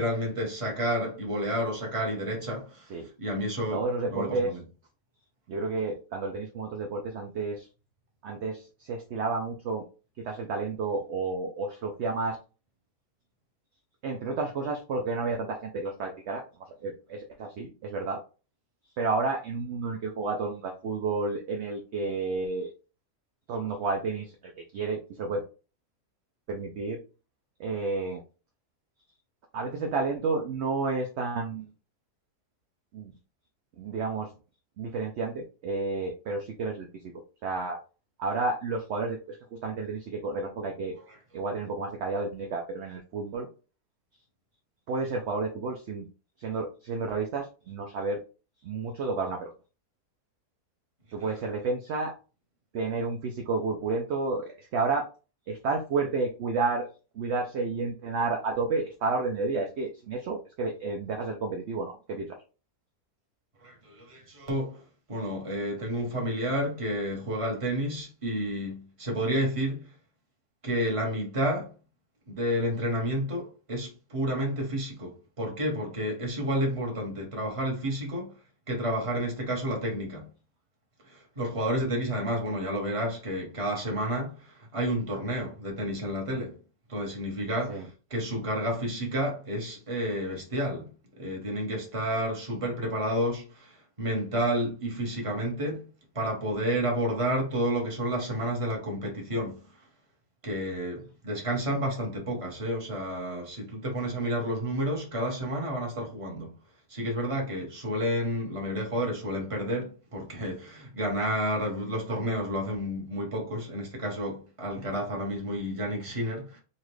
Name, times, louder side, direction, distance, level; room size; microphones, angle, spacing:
voice 1, 0.0-4.6 41.1-41.2 51.3-51.4 63.6-64.8 65.1-69.9 70.6-71.7 72.3-78.3 78.7-80.3 81.0-86.5 86.9-90.9 91.2-95.9 96.1-99.6 100.4-106.5 106.9-116.6, equal, 25° right, 1.1 m, -30 dB
voice 2, 3.7-4.5 5.5-7.7 8.2-9.8 10.2-12.4 14.0-16.4 16.8-18.2 19.0-22.7 23.5-25.4 26.5-27.0 27.6-28.2 29.5-31.7 32.9-33.1 33.8-34.3 34.8-36.9 37.4-37.8 38.2-39.4 39.6-41.0 41.3-43.5 44.9-46.1 46.4-48.2 48.6-49.5 51.1-52.1 52.7-55.1 55.5-56.9 57.2-62.4 87.7-87.9, right 3 dB, 65° right, 0.7 m, -31 dB
4.0 x 2.4 x 3.1 m
omnidirectional pair, 1.7 m